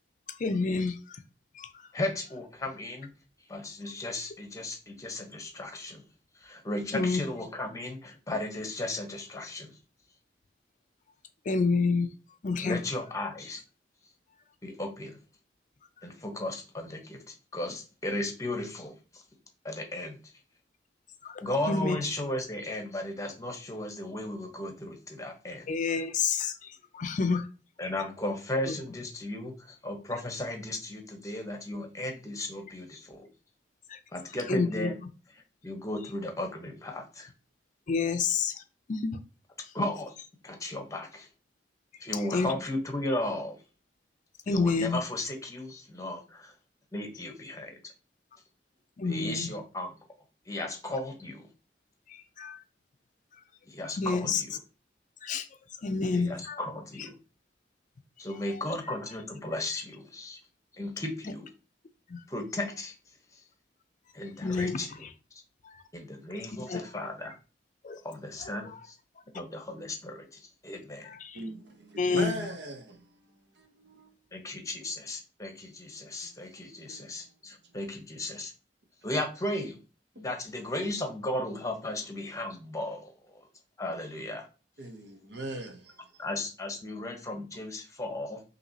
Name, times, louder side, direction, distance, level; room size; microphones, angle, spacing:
voice 1, 0.3-1.0 1.5-1.9 6.9-7.2 11.4-12.1 12.4-12.8 21.2-22.0 25.7-27.5 28.7-28.8 33.9-34.0 34.5-34.9 37.9-38.6 38.9-39.2 42.1-42.5 44.5-45.0 49.0-49.6 52.1-52.6 53.8-54.4 55.2-55.5 55.8-56.6 57.0-57.1 62.1-62.2 64.4-65.1 65.6-65.8 66.4-66.8 67.8-68.0 68.4-68.8 71.1-71.3 72.0-72.5, left 4 dB, 45° left, 0.5 m, -29 dB
voice 2, 1.9-3.1 3.5-6.0 6.4-9.8 12.6-13.6 14.6-15.2 16.0-19.2 19.6-20.2 21.4-25.7 27.8-33.3 34.1-35.0 35.6-37.3 39.7-40.2 40.4-41.3 42.0-43.6 44.5-45.7 46.0-46.5 46.9-47.8 49.1-50.0 50.5-51.4 53.7-54.5 56.1-57.2 58.2-60.4 60.7-61.5 62.3-62.9 63.3-63.4 64.1-65.0 65.9-67.3 68.0-69.0 69.3-71.0 74.3-78.5 79.0-79.8 80.2-83.4 83.8-84.5 86.2-88.4, left 1 dB, 20° left, 0.9 m, -35 dB
voice 3, 71.3-73.1 73.6-74.1 76.2-76.3 76.9-77.1 80.2-80.3 84.8-86.0, right 2 dB, 75° right, 0.9 m, -39 dB
5.9 x 2.8 x 2.8 m
head